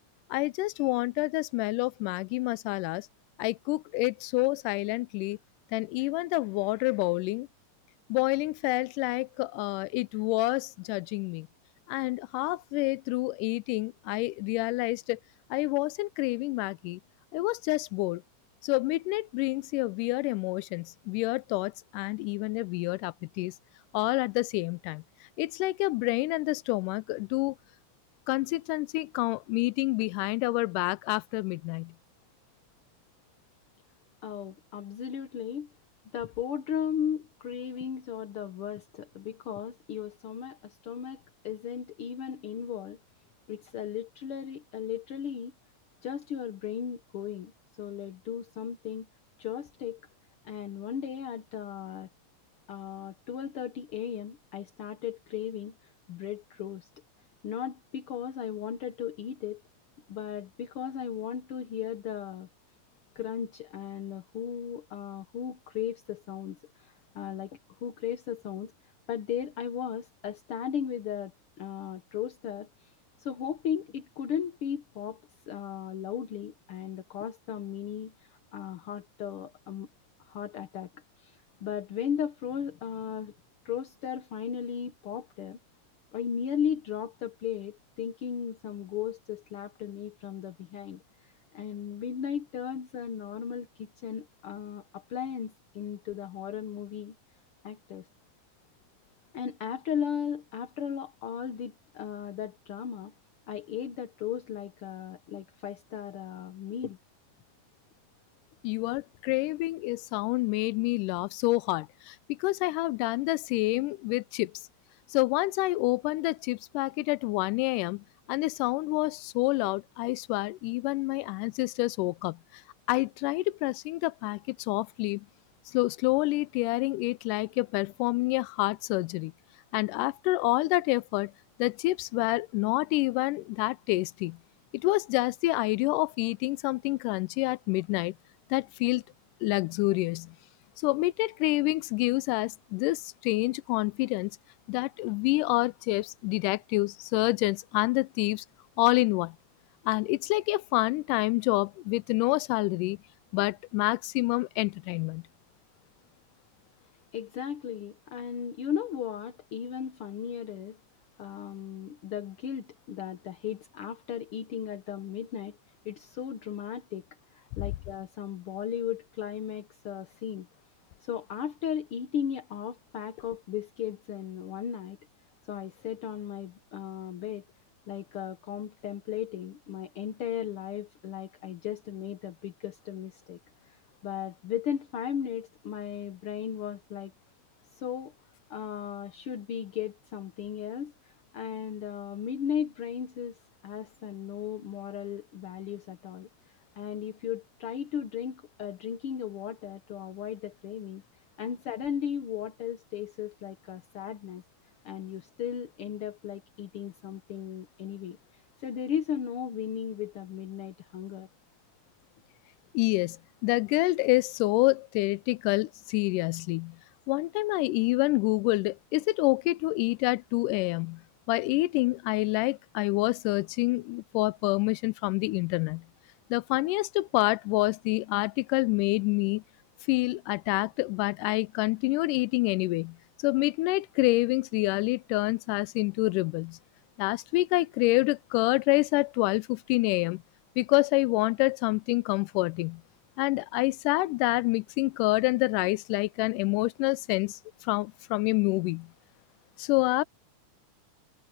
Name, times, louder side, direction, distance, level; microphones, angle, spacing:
voice 1, 0.3-3.1 3.4-5.4 5.7-7.5 8.1-11.5 11.9-15.2 15.5-17.0 17.3-18.2 18.6-23.5 23.9-25.0 25.4-27.5 28.3-31.9 108.6-112.2 112.4-114.5 115.1-122.4 122.9-125.3 125.7-129.3 129.7-131.3 131.6-134.4 134.7-138.1 138.5-139.0 139.4-140.3 140.8-144.3 144.7-148.5 148.8-149.4 149.9-153.0 153.3-155.2 212.7-213.2 213.4-216.8 217.1-221.0 221.3-225.8 226.3-229.4 229.9-233.0 233.2-236.6 237.0-240.2 240.6-242.8 243.2-248.9 249.6-250.0, left 21 dB, 85° left, 2.1 m, -27 dB
voice 2, 34.2-35.7 36.1-43.0 43.5-45.5 46.0-47.5 47.8-49.1 49.4-50.0 50.4-52.1 52.7-56.9 57.4-59.6 60.1-62.5 63.1-67.5 67.8-71.3 71.6-72.9 73.2-75.2 75.5-79.9 80.2-80.9 81.2-83.3 83.6-85.6 86.1-97.1 97.6-98.1 99.3-103.1 103.5-107.0 157.1-160.8 161.2-165.6 165.8-167.0 167.3-170.5 171.0-175.0 175.5-177.4 177.9-183.4 183.6-187.1 187.7-188.1 188.5-204.4 204.8-211.3, left 9 dB, 60° left, 1.6 m, -36 dB
omnidirectional pair, 3.7 m